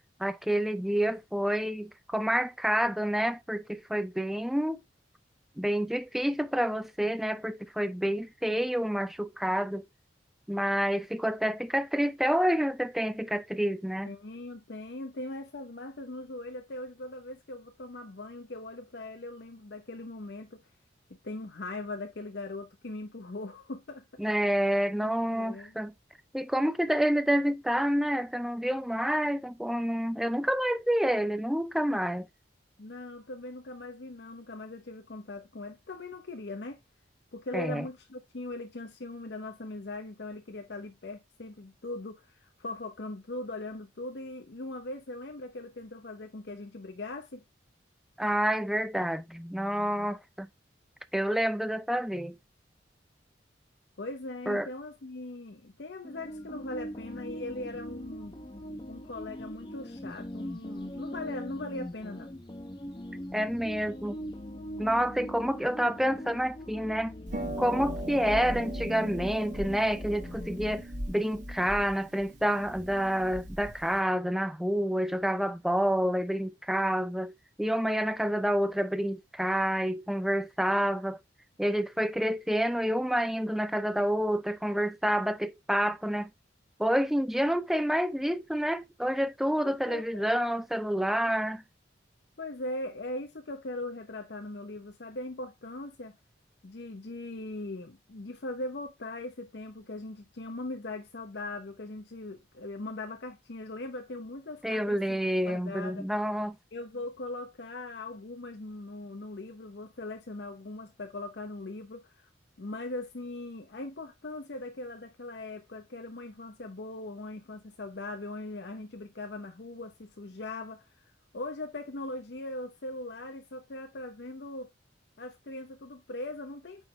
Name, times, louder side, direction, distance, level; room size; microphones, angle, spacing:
voice 1, 0.2-4.8 5.6-9.8 10.5-14.1 24.2-25.9 26.3-32.3 37.5-37.9 48.2-50.5 51.1-52.4 54.5-54.7 63.3-64.2 64.8-67.2 67.6-77.3 77.6-81.2 81.6-86.3 86.8-91.6 104.6-106.6, equal, ahead, 0.3 m, -28 dB
voice 2, 14.0-20.6 21.1-24.0 25.0-25.8 32.8-36.8 37.3-47.4 54.0-58.4 58.9-62.3 89.6-90.3 92.4-96.1 96.6-105.2 105.4-106.1 106.7-112.3 112.6-120.9 121.3-124.7 125.2-126.9, left 2 dB, 60° left, 0.8 m, -40 dB
sound 1, 56.0-70.8, equal, 25° left, 0.9 m, -41 dB
Harp, 67.3-74.0, right 1 dB, 40° right, 1.7 m, -39 dB
8.9 x 3.9 x 3.1 m
head